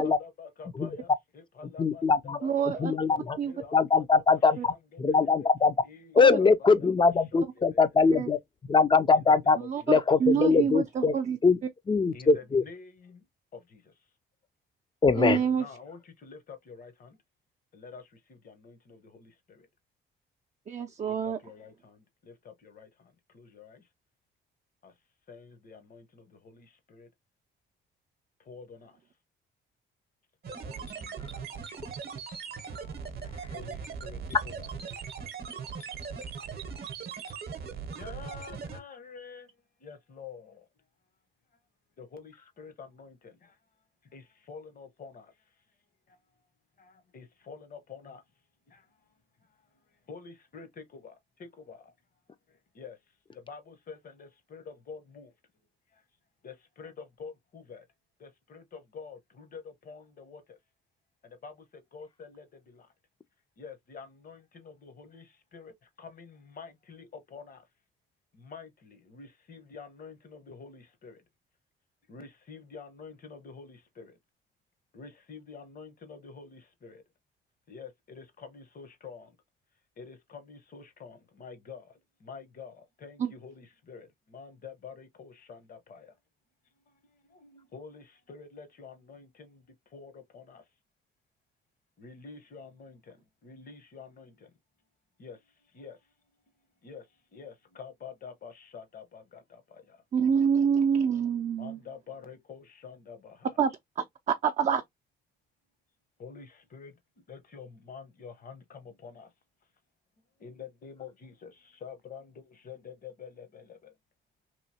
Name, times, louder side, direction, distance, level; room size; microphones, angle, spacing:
voice 1, 0.0-4.4 4.7-5.5 5.8-7.8 9.1-9.7 12.1-13.2 13.5-13.9 15.6-17.2 17.7-19.7 21.0-23.9 24.8-24.9 25.3-27.1 28.4-29.0 30.6-31.4 32.5-34.7 36.0-36.3 37.9-39.5 39.8-40.7 42.0-43.6 44.1-45.4 46.1-46.2 46.8-48.2 48.7-49.0 50.1-51.9 52.5-53.0 53.3-55.3 55.9-56.0 56.4-57.8 58.2-60.6 61.2-62.9 63.6-67.6 68.3-71.2 72.1-74.2 74.9-77.0 77.7-79.3 80.0-86.1 86.9-90.7 92.0-93.2 93.4-94.5 95.2-95.4 95.7-96.0 96.8-97.1 97.3-100.0 101.6-103.5 106.2-107.0 107.3-109.3 110.4-113.9, left 5 dB, 45° left, 1.0 m, -48 dB
voice 2, 1.8-2.4 2.7-3.4 3.7-4.6 5.0-5.7 6.1-8.4 8.7-9.6 9.9-11.2 11.4-11.6 11.9-12.6 15.0-15.5, left 4 dB, 25° left, 0.5 m, -22 dB
voice 3, 2.4-2.9 3.4-3.5 4.6-4.7 8.2-8.3 9.6-9.8 10.2-11.4 15.2-15.6 20.7-21.4 83.2-83.3 100.1-101.8 103.6-104.8, right 7 dB, 35° right, 0.4 m, -26 dB
sound 1, 30.4-38.8, right 6 dB, 55° right, 0.8 m, -39 dB
3.0 x 2.7 x 2.7 m
cardioid pair, 90°, 20 cm